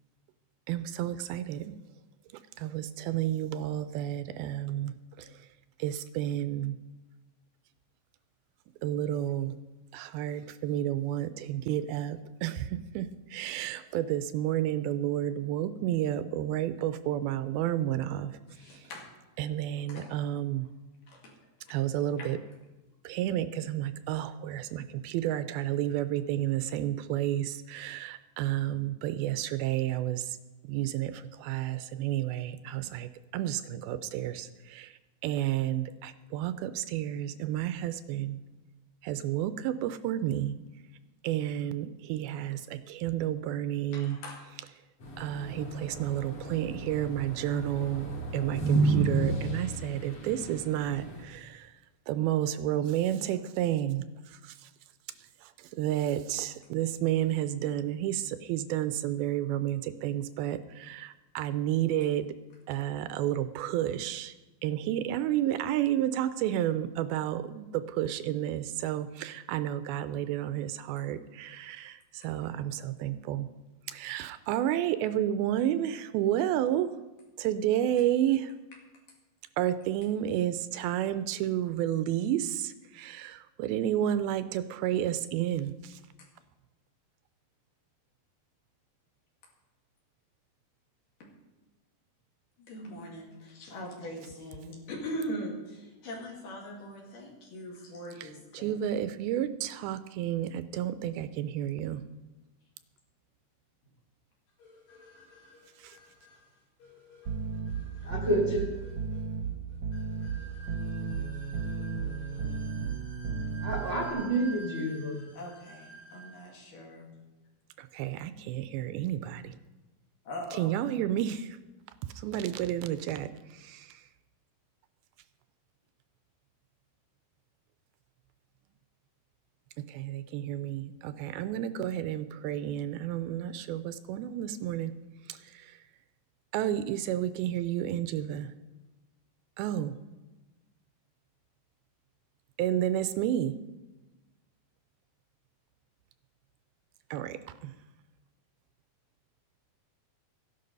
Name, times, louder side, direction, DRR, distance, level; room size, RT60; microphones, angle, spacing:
voice 1, 0.7-1.7 2.6-5.5 5.8-6.8 8.8-9.6 9.9-18.4 18.7-18.9 19.4-20.7 21.7-22.4 23.0-30.4 30.6-38.4 39.0-40.6 41.2-44.7 45.2-51.7 52.1-54.7 55.4-62.3 62.7-64.3 64.6-73.5 73.9-76.9 77.4-78.5 79.6-86.0 98.2-102.0 105.8-106.0 117.8-119.6 120.5-121.6 122.2-124.1 129.9-134.9 135.3-135.8 136.5-138.5 139.6-140.0 142.6-143.6 147.1-147.7, right 12 dB, 80° right, 12 dB, 2.4 m, -31 dB
voice 2, 18.5-19.0 19.9-20.1 21.1-21.3 21.7-21.8 22.2-22.3 43.9-44.7 91.2-91.3 92.6-98.8 115.3-117.1 120.3-120.7, equal, 60° left, -2 dB, 4.0 m, -41 dB
sound 1, 45.0-51.2, right 3 dB, 40° left, 2.8 m, -32 dB
sound 2, 104.6-116.5, right 3 dB, 80° left, 4.9 m, -51 dB
sound 3, 107.3-114.1, right 5 dB, 60° right, 1.8 m, -34 dB
voice 3, 108.0-108.7 113.6-115.2, right 1 dB, 30° right, -1 dB, 1.0 m, -29 dB
14.0 x 11.0 x 5.3 m, 1.1 s
omnidirectional pair, 4.5 m